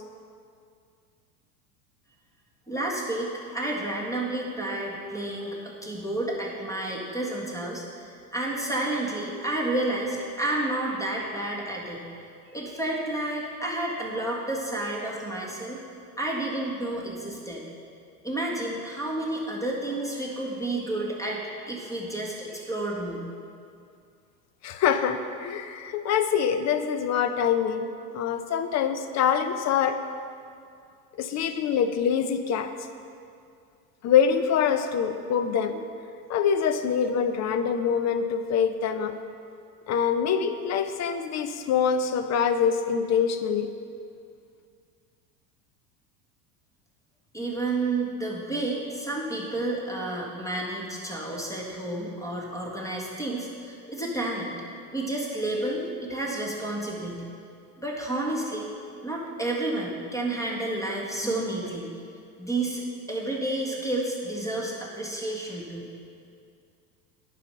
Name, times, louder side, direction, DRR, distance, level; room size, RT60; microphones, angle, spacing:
voice 1, 2.7-12.1 12.5-15.8 16.2-17.6 18.2-23.3 47.3-54.6 54.9-57.3 57.8-58.7 59.0-61.9 62.4-62.8 63.1-65.9, right 2 dB, 5° left, -3 dB, 1.8 m, -30 dB
voice 2, 24.6-27.9 28.1-30.0 31.2-32.7 34.0-35.8 36.3-39.1 39.9-43.7, left 7 dB, 35° left, 9 dB, 0.6 m, -25 dB
10.5 x 5.1 x 5.7 m, 2.4 s
hypercardioid pair, 90°, 48 cm